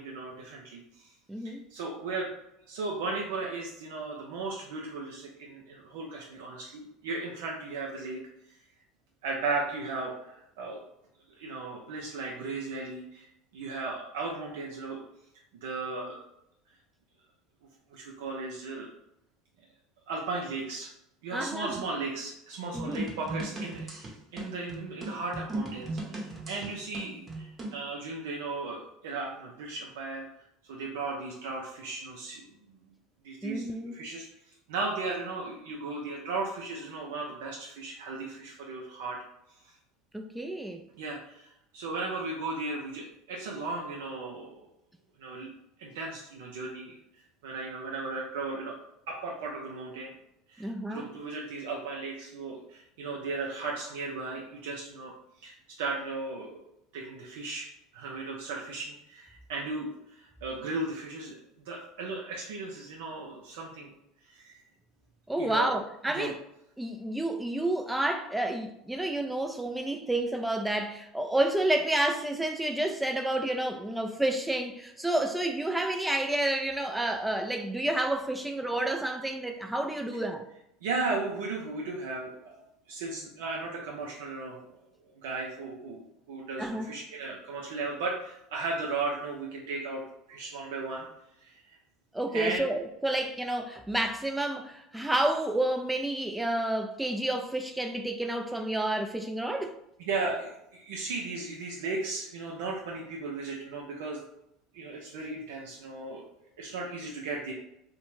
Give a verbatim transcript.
you know differently. Mm-hmm. So where so Bandipora is you know the most beautiful district in, in whole Kashmir. Honestly, you're in front you have the lake, at back you have uh, you know places like Grace Valley. You have out mountains, you know, the which we call is uh, alpine lakes. You have small Uh-huh. small lakes, small small lake pockets in in the in the heart of mountains, and you see uh, during the you know era of the British Empire, so they brought these trout fish, you know, s- these these Mm-hmm. fishes. Now they are you know you go there. Trout fish is you know one of the best fish, healthy fish for your heart. Okay. Yeah. So whenever we go there, we ju- it's a long, you know, you know, intense, you know, journey. When I, you know, whenever I travel, you know, upper part of the mountain Uh-huh. to, to visit these alpine lakes, so you know, there are huts nearby. You just, you know, start, you know, taking the fish, you know, start fishing, and you uh, grill the fishes. The uh, experience is, you know, something, Oh you know, wow. I mean, yeah. y- you you are uh, you know you know so many things about that. Also, let me ask, since you just said about you know you know, fishing. So so you have any idea, you know uh, uh, like, do you have a fishing rod or something? That how do you do that? Yeah, we do. We do have. Since I'm not a commercial, you know, guy who who who does you know Uh-huh. fishing in a commercial level, but I have the rod. You know, we can take out fish one by one, Okay, so and so like you know maximum how uh, many uh, kg of fish can be taken out from your fishing rod? yeah, you see these these lakes. You know, not many people visit. You know, because you know it's very intense. You know, it's not easy to get there.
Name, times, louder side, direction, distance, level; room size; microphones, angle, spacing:
voice 1, 0.0-1.1 1.4-2.3 2.7-8.2 9.2-10.8 11.3-15.0 15.6-16.2 17.9-18.9 20.1-20.9 21.2-30.3 30.7-32.4 33.2-34.3 34.7-39.2 39.6-39.7 41.0-44.7 45.2-45.5 45.8-47.0 47.4-48.8 49.1-50.1 50.5-55.1 55.4-56.6 56.9-57.7 57.9-61.4 61.7-63.9 64.2-64.6 65.4-65.7 66.1-66.3 80.8-82.5 82.9-84.7 85.2-90.0 90.3-91.0 91.4-91.8 92.3-92.6 100.0-104.2 104.7-106.3 106.6-107.5, right 3 dB, 80° right, 0.4 m, -36 dB
voice 2, 1.3-1.6 21.3-21.7 22.7-23.0 33.4-34.0 40.1-40.9 50.6-51.1 65.3-66.4 66.8-80.4 86.6-86.9 92.1-99.8, right 1 dB, 5° right, 0.3 m, -30 dB
sound 1, 22.7-27.8, right 1 dB, 25° right, 0.8 m, -37 dB
2.6 x 2.1 x 3.0 m
supercardioid pair, 95°, 0 cm